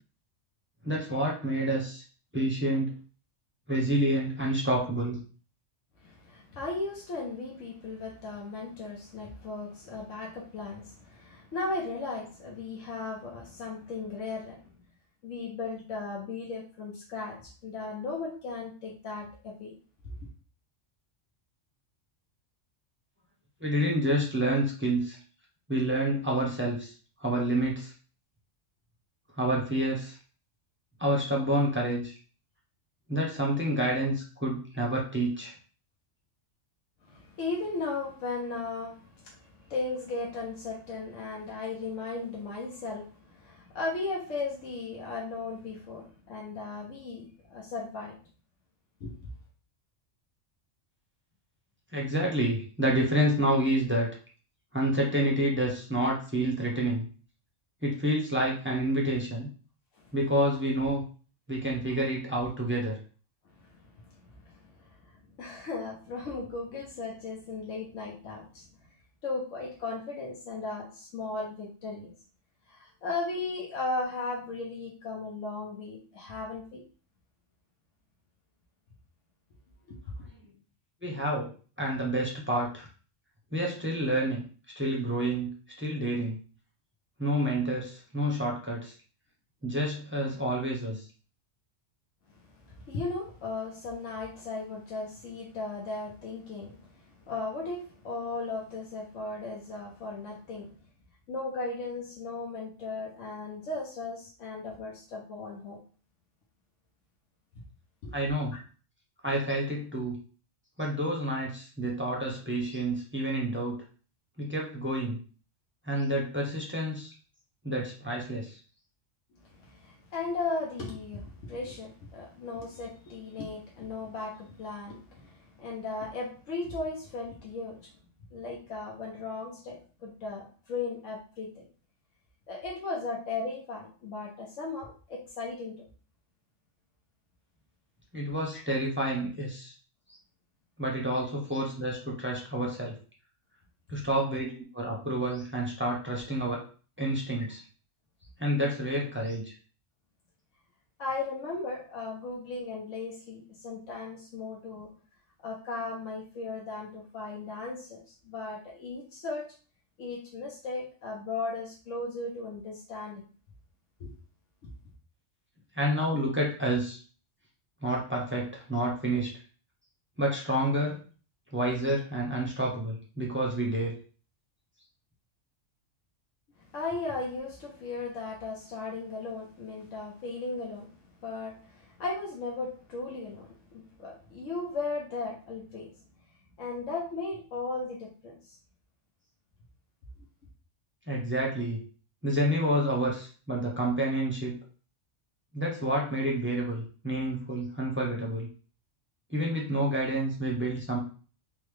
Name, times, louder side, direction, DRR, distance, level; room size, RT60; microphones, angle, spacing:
voice 1, 0.8-2.0 2.3-2.9 3.7-5.2 23.6-25.2 25.7-26.9 27.2-27.9 29.4-30.2 31.0-32.1 33.1-35.5 51.9-54.1 54.7-57.0 57.8-59.5 60.1-61.0 61.5-63.0 81.0-81.5 81.8-82.9 83.5-84.4 84.8-86.4 87.2-88.9 89.6-91.0 108.1-108.6 109.2-110.2 110.8-113.8 114.4-115.2 115.9-117.1 117.6-118.6 138.1-139.7 140.8-142.9 143.9-144.5 144.7-146.6 147.0-147.6 148.4-149.5 165.7-167.0 167.8-169.3 170.2-171.0 171.5-173.9 191.1-191.8 192.2-194.5 195.5-198.5 199.3-201.0, right 1 dB, 15° right, -2 dB, 0.5 m, -29 dB
voice 2, 6.0-14.6 15.2-19.7 37.1-48.1 49.0-49.3 60.0-60.1 63.6-68.6 69.2-72.1 72.7-76.8 79.9-80.0 92.3-92.4 92.7-100.7 101.3-105.8 108.0-108.1 108.5-108.6 119.5-127.9 128.3-131.6 132.5-135.8 138.5-138.6 151.0-154.9 155.4-159.5 160.0-163.2 164.0-164.1 176.7-185.9 186.6-188.6, left 3 dB, 85° left, -3 dB, 1.1 m, -36 dB
3.5 x 2.1 x 3.1 m, 0.39 s
omnidirectional pair, 1.3 m